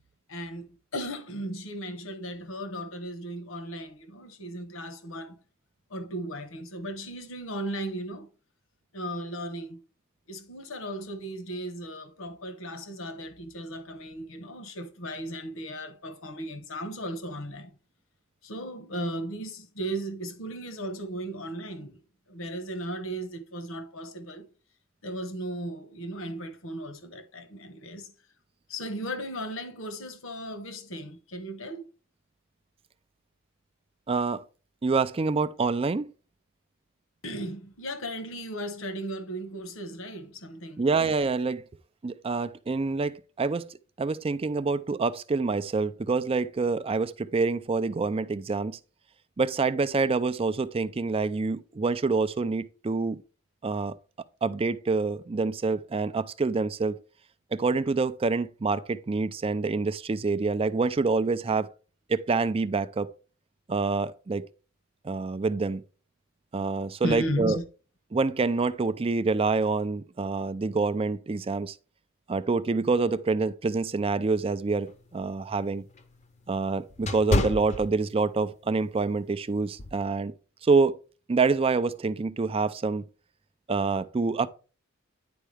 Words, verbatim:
And she mentioned that her daughter is doing online, you know, she's in class one or two, I think so, but she is doing online, you know, uh, learning. Schools are also these days, uh, proper classes are there, teachers are coming, you know, shift wise, and they are performing exams also online. So uh, these days, schooling is also going online, whereas in our days it was not possible. There was no, you know, Android phone also that time, anyways. So you are doing online courses for which thing? Can you tell? Uh, you asking about online? Yeah, currently you are studying or doing courses, right? Something. Yeah, yeah, yeah. Like, uh, in like, I was I was thinking about to upskill myself because like uh, I was preparing for the government exams, but side by side I was also thinking like you one should also need to uh, u- update uh, themselves and upskill themselves according to the current market needs and the industry's area. Like one should always have a plan B backup, uh, like uh, with them. Uh, so like uh, one cannot totally rely on uh, the government exams uh, totally because of the present, present scenarios as we are uh, having uh, because of the lot of there is lot of unemployment issues, and so that is why I was thinking to have some uh, to up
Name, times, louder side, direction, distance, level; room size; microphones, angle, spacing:
voice 1, 0.3-5.4 5.9-8.3 8.9-9.8 10.3-17.8 18.4-22.0 22.3-24.5 25.0-28.1 28.7-31.8 37.2-40.9 67.0-67.6, right 1 dB, 75° left, 1.2 m, -36 dB
voice 2, 34.1-34.4 34.8-36.1 40.8-41.6 42.0-48.8 49.4-53.2 53.6-53.9 54.4-57.0 57.5-61.7 62.1-63.1 63.7-64.4 65.0-65.8 66.5-67.6 68.1-71.8 72.3-75.8 76.5-80.3 80.6-81.0 81.3-83.0 83.7-84.5, right 4 dB, 30° right, 0.4 m, -26 dB
sound 1, 74.8-78.5 78.9-79.2 79.8-80.1, left 2 dB, 35° left, 0.7 m, -30 dB
10.0 x 4.6 x 3.4 m
head